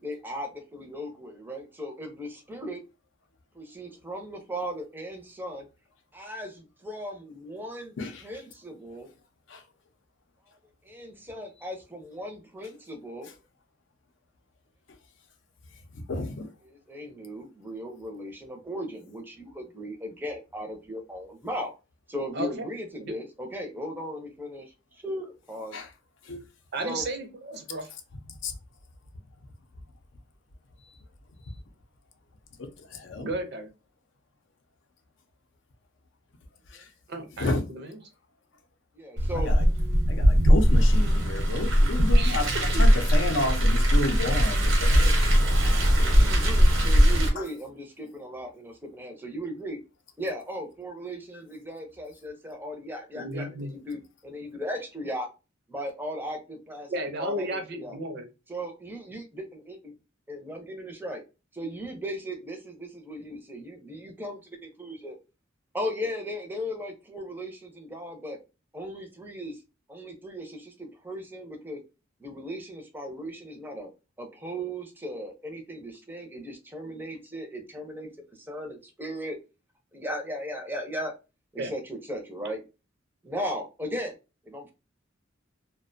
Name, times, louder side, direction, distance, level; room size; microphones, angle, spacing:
voice 1, 0.0-2.8 3.6-5.7 6.1-7.9 8.2-9.1 10.9-13.3 16.6-21.7 22.1-24.7 25.0-25.8 26.8-27.0 38.9-39.5 45.6-49.8 50.2-55.3 55.7-58.0 58.5-59.9 60.3-61.2 61.5-65.2 65.7-68.4 68.7-69.6 69.9-71.8 72.2-73.9 74.2-78.1 78.4-79.4 79.9-81.1 81.5-82.6 83.2-84.2 84.5-84.7, equal, 10° right, 0.5 m, -37 dB
voice 2, 16.1-16.5 25.7-25.8 26.3-26.4 28.4-28.5 33.1-33.3 37.4-37.6 39.5-39.6 40.1-42.5 42.8-45.3, left 2 dB, 65° left, 0.5 m, -30 dB
voice 3, 22.3-22.6 23.1-23.2 26.7-27.9 33.2-33.7 37.1-38.1 42.1-42.4 42.7-42.8 53.1-53.7 56.9-58.3 81.6-81.7, right 1 dB, 55° right, 0.5 m, -33 dB
Car, 39.2-47.3, equal, 80° right, 0.9 m, -20 dB
2.4 x 2.1 x 2.5 m
head